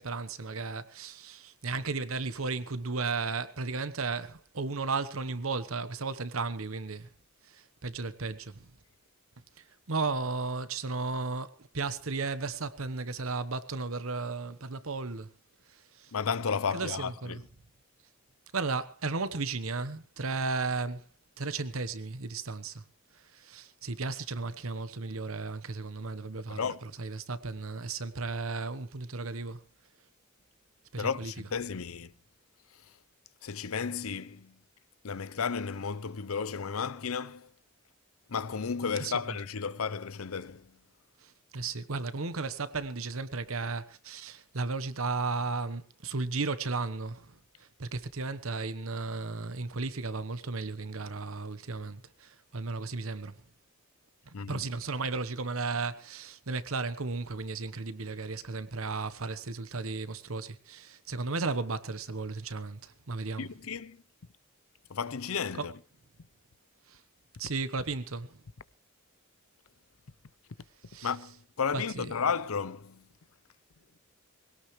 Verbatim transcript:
speranze, ma che neanche di vederli fuori in Q due, praticamente o uno o l'altro ogni volta, questa volta entrambi, quindi peggio del peggio. Ma ci sono Piastri e Verstappen che se la battono per, per la pole. Ma tanto la fa Piastri. Guarda, erano molto vicini, eh? Tre, tre centesimi di distanza. Sì, Piastri c'è una macchina molto migliore, anche secondo me dovrebbe farlo, però, però sai, Verstappen è sempre un punto interrogativo. Però centesimi, se ci pensi, la McLaren è molto più veloce come macchina, ma comunque Verstappen eh sì. è riuscito a fare tre centesimi. Eh sì, guarda, comunque Verstappen dice sempre che la velocità sul giro ce l'hanno, perché effettivamente in, in qualifica va molto meglio che in gara ultimamente, o almeno così mi sembra. Mm-hmm. Però sì, non sono mai veloci come le, le McLaren comunque, quindi è sì, incredibile che riesca sempre a fare questi risultati mostruosi. Secondo me se la può battere questa pole, sinceramente, ma vediamo. Chi? Ho fatto incidente? Co- sì, con la Pinto. Ma con la Pinto, tra l'altro,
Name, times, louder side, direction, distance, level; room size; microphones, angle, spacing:
voice 1, 0.0-7.1 7.4-8.7 9.9-15.3 15.7-16.1 16.7-17.4 18.5-21.0 21.4-22.8 23.1-29.6 30.9-31.3 39.0-39.2 41.2-53.4 54.3-63.5 65.5-65.7 66.9-67.0 67.4-68.4 70.9-71.1 71.7-72.1, right 3 dB, 75° right, 1.1 m, -35 dB
voice 2, 16.1-17.4 26.5-26.8 31.0-32.1 33.4-34.6 35.0-37.5 38.3-40.7 54.3-54.6 63.4-64.0 64.9-65.7 71.0-73.1, left 6 dB, 85° left, 0.7 m, -33 dB
21.0 x 17.5 x 3.2 m
head